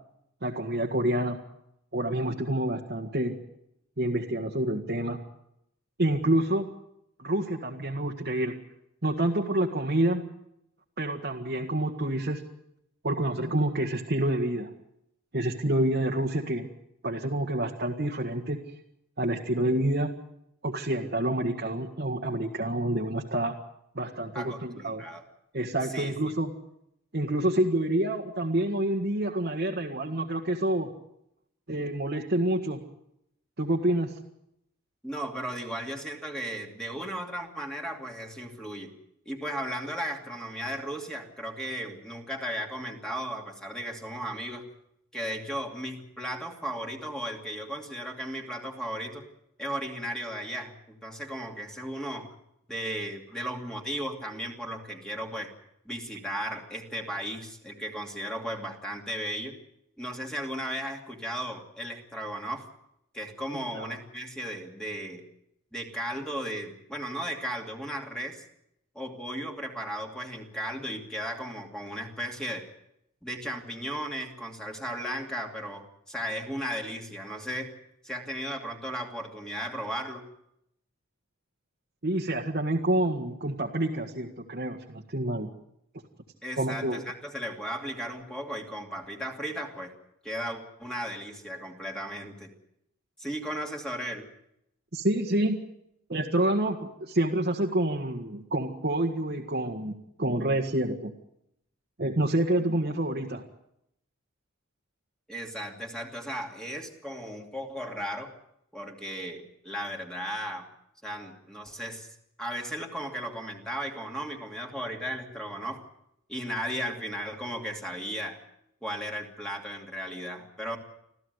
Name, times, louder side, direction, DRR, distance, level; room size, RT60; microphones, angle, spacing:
voice 1, 0.4-1.4 1.9-3.3 4.0-5.2 6.0-6.7 7.2-8.6 9.0-10.2 11.0-12.4 13.0-14.7 15.3-16.7 17.0-18.6 19.2-20.1 20.6-23.6 24.0-25.0 25.5-26.5 27.1-30.9 31.7-32.8 33.6-34.2 63.5-63.9 82.0-85.5 86.6-87.0 94.9-95.6 96.1-99.9 100.2-101.1 102.0-103.4, right 1 dB, 50° right, 0 dB, 1.8 m, -28 dB
voice 2, 24.3-25.2 25.9-26.3 35.0-38.9 39.3-44.7 45.1-49.3 49.6-52.3 52.7-55.5 55.8-59.5 60.0-62.6 63.1-65.2 65.7-68.4 68.9-72.7 73.2-77.7 78.0-80.2 86.4-89.9 90.2-92.5 93.2-94.3 105.3-108.3 108.7-110.7 111.0-112.1 112.4-115.8 116.3-118.4 118.8-120.8, equal, 5° left, 1 dB, 2.6 m, -35 dB
26.0 x 15.5 x 8.1 m, 0.78 s
head